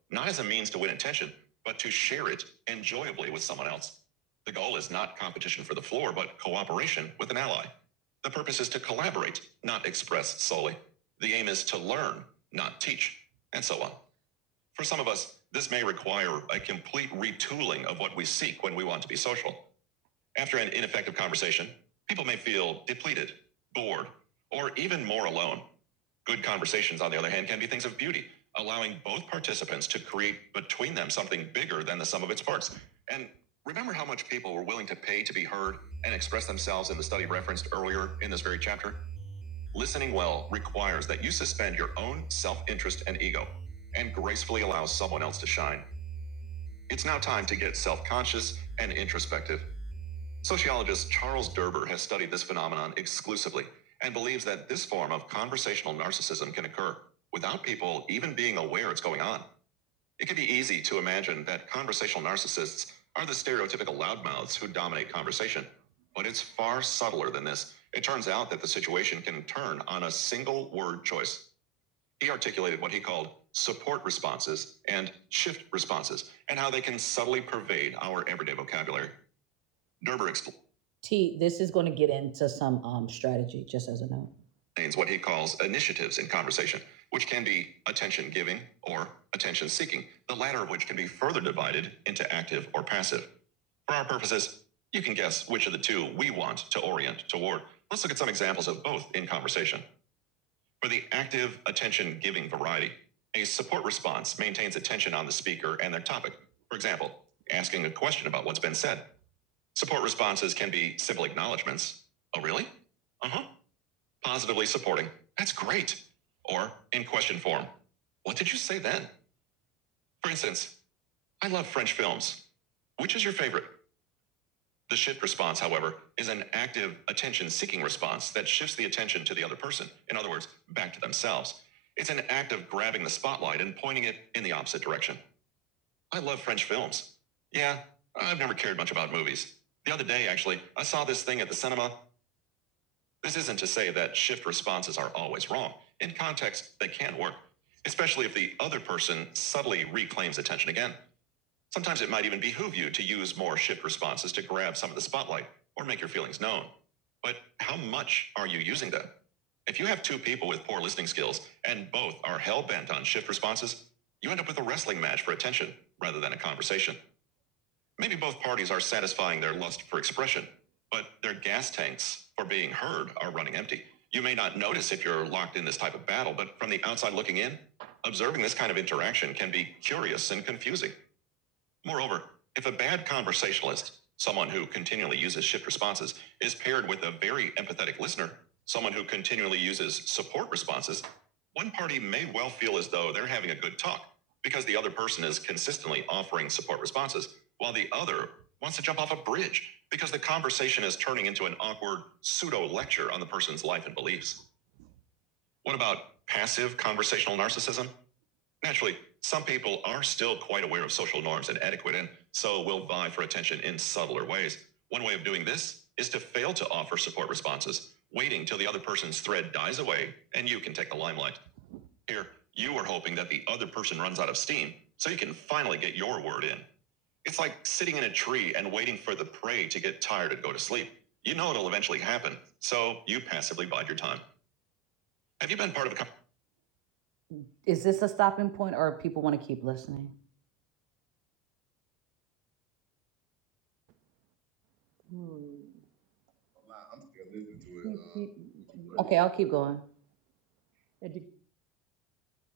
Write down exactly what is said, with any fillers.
not as a means to win attention, but to share it enjoyably with someone else. The goal is not competition for the floor, but cooperation with an ally. The purpose is to collaborate, not express solely. The aim is to learn, not teach, and so on. For some of us, this may require a complete retooling of what we seek when we want to be social. After an ineffective conversation, people may feel depleted, bored, or even more alone. Good conversations, on the other hand, can be things of beauty, allowing both participants to create between them something bigger than the sum of its parts. And remember how much people were willing to pay to be heard and express themselves in the study referenced earlier in this very chapter? Listening well requires that you suspend your own self-interest and ego and gracefully allow someone else to shine. It's now time to get self-conscious and introspective. Sociologist Charles Derber has studied this phenomenon exclusively and believes that this form of conversational narcissism can occur without people even being aware it's going on. It can be easy to imagine that conversational narcissists are the stereotypical loudmouths who dominate conversation, but it's far subtler than this. It turns out that the situation can turn on a single word choice. He articulated what he called support responses and shift responses, and how they can subtly pervade our everyday vocabulary. Derber explains. T, this is going to get into some um, strategy, just as a note. What he calls initiatives in conversation, which can be attention-giving or attention-seeking, the latter of which can be further divided into active or passive. For our purposes, you can guess which of the two we want to orient toward. Let's look at some examples of both in conversation. For the active attention-giving variety, a support response maintains attention on the speaker and their topic. For example, asking a question about what's been said. Support responses can be simple acknowledgments. Oh, really? Uh-huh. Positively supporting. That's great. Or in question form. What did you say then? For instance, I love French films. Which is your favorite? The shift response, however, is an active attention-seeking response that shifts the attention to the other person. In other words, back to themselves. It's an act of grabbing the spotlight and pointing it in the opposite direction. I love French films. Yeah, I've never cared much about movies. The other day, actually, I saw this thing at the cinema. This isn't to say that shift responses are always wrong. In context, they can work, especially if the other person subtly reclaims attention again. Sometimes it might even behoove you to use more shift responses to grab some of the spotlight or make your feelings known. But how much are you using them? If you have two people with poor listening skills and both are hell-bent on shift responses, you end up with a wrestling match for attention rather than a conversation. Maybe both parties are satisfying their lust for expression, but their gas tanks for being heard are running empty. You may not notice if you're locked in this type of battle, but from the outside looking in, observing this kind of interaction can be curious and confusing. Moreover, if a bad conversationalist, someone who continually uses shift responses, is paired with a very empathetic listener, someone who continually uses support responses, one party may well feel as though they're having a good talk because the other person is consistently offering support responses, while the other wants to jump off a bridge because the conversation is turning into an awkward pseudo-lecture on the person's life and beliefs. What about passive conversational narcissism? Naturally, some people are still quite aware of social norms and etiquette, and so will vie for attention in subtler ways. One way of doing this is to fail to offer support responses, waiting till the other person's thread dies away and you can take the limelight. Here, you are hoping that the other person runs out of steam so you can finally get your word in. It's like sitting in a tree and waiting for the prey to get tired and go to sleep. You know it'll eventually happen, so you passively bide your time. Have you been part of a... Com- Is this a stopping point, or people want to keep listening? Hmm. I'm still listening to it. Uh, okay, I'll keep going.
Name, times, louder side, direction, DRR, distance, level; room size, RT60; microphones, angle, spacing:
voice 1, 0.1-1.3 1.6-2.4 2.7-3.9 4.5-7.7 8.2-10.8 11.2-12.2 12.5-13.1 13.5-13.9 14.8-15.3 15.5-19.5 20.3-21.7 22.1-23.3 23.7-24.1 24.5-25.6 26.3-28.2 28.5-33.3 33.7-35.8 36.0-38.9 39.7-43.5 43.9-45.8 46.9-49.6 50.4-53.7 54.0-57.0 57.3-59.4 60.2-65.7 66.1-71.4 72.2-79.1 80.0-80.5 81.0-84.3 84.8-93.3 93.9-94.5 94.9-97.6 97.9-99.8 100.8-102.9 103.3-106.4 106.7-107.1 107.5-109.0 109.8-111.9 112.3-112.7 113.2-113.5 114.2-115.1 115.4-116.0 116.4-117.7 118.2-119.1 120.2-120.7 121.4-122.4 123.0-123.7 124.9-131.5 132.0-135.2 136.1-137.0 137.5-137.8 138.1-139.5 139.8-141.9 143.2-145.7 146.0-147.3 147.8-150.9 151.7-155.4 155.8-156.7 157.2-159.1 159.7-163.8 164.2-165.7 166.0-167.0 168.0-170.5 170.9-173.8 174.1-180.9 181.8-182.2 182.5-183.9 184.2-188.3 188.7-191.2 191.6-194.0 194.4-197.3 197.6-198.3 198.6-204.4 205.6-206.0 206.3-207.9 208.6-209.0 209.2-212.1 212.3-214.6 214.9-217.8 218.1-221.3 221.7-221.8 222.1-222.3 222.6-224.7 225.0-226.6 227.2-230.9 231.2-234.2 235.4-236.1 237.3-240.1 249.0-249.8, right 16 dB, 90° right, 13 dB, 0.8 m, -31 dB
sound 1, 35.7-51.7, right 4 dB, 20° right, 3.0 m, -40 dB
voice 2, 245.1-245.7 247.8-248.9 251.0-251.2, right 14 dB, 75° right, 11 dB, 1.3 m, -42 dB
voice 3, 246.6-248.3 248.9-249.1 249.4-249.5, right 7 dB, 55° right, 8 dB, 5.4 m, -48 dB
18.5 x 17.5 x 4.3 m, 0.41 s
cardioid pair, 130°, 3 cm